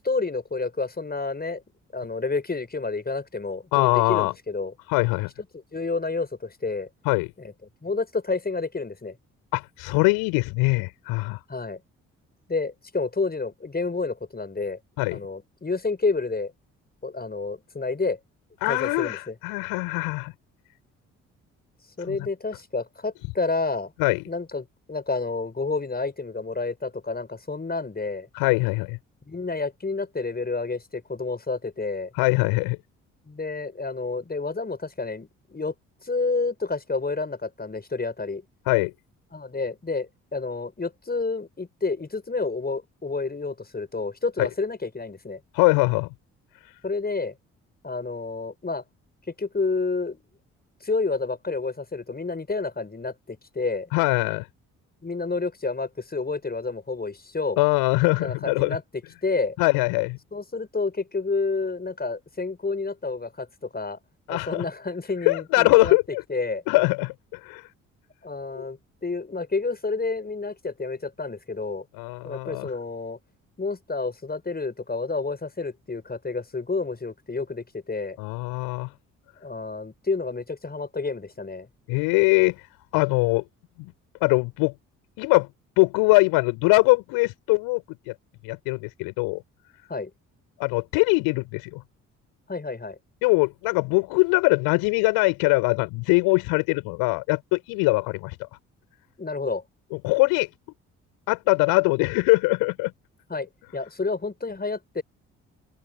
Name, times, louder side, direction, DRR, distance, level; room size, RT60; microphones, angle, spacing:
voice 1, 0.0-1.6 1.9-4.7 5.7-6.9 7.4-7.5 7.8-9.2 11.5-11.8 12.5-14.8 15.1-16.5 17.0-18.2 18.7-19.3 22.0-23.9 24.2-28.3 29.2-32.1 33.3-35.7 36.0-38.4 39.3-45.4 46.8-47.3 47.8-48.8 49.4-50.2 50.8-53.9 55.0-57.6 58.2-58.8 59.2-59.6 60.3-64.0 64.3-66.0 66.3-66.6 68.2-71.9 72.2-73.2 73.6-78.2 79.4-81.7 89.9-90.1 92.5-93.0 99.2-99.6 103.3-103.5 103.7-105.0, left 3 dB, 25° left, 6.6 m, -29 dB
voice 2, 3.7-4.3 4.9-5.3 7.0-7.3 9.5-11.4 15.0-15.2 18.6-20.3 22.1-22.2 24.0-24.2 28.3-29.0 32.1-32.8 38.7-38.9 44.4-44.5 45.5-46.1 53.9-54.5 57.6-58.8 59.6-60.2 64.3-64.6 65.2-66.2 66.7-67.6 68.5-68.6 72.0-72.7 78.2-78.9 81.9-82.6 82.9-83.4 83.8-83.9 84.2-84.7 85.2-85.5 85.8-88.1 88.4-89.4 90.6-91.8 93.2-98.5 100.0-100.5 101.3-102.9, left 25 dB, 70° left, 5.1 m, -22 dB
open air
figure-of-eight pair, 45°, 38 cm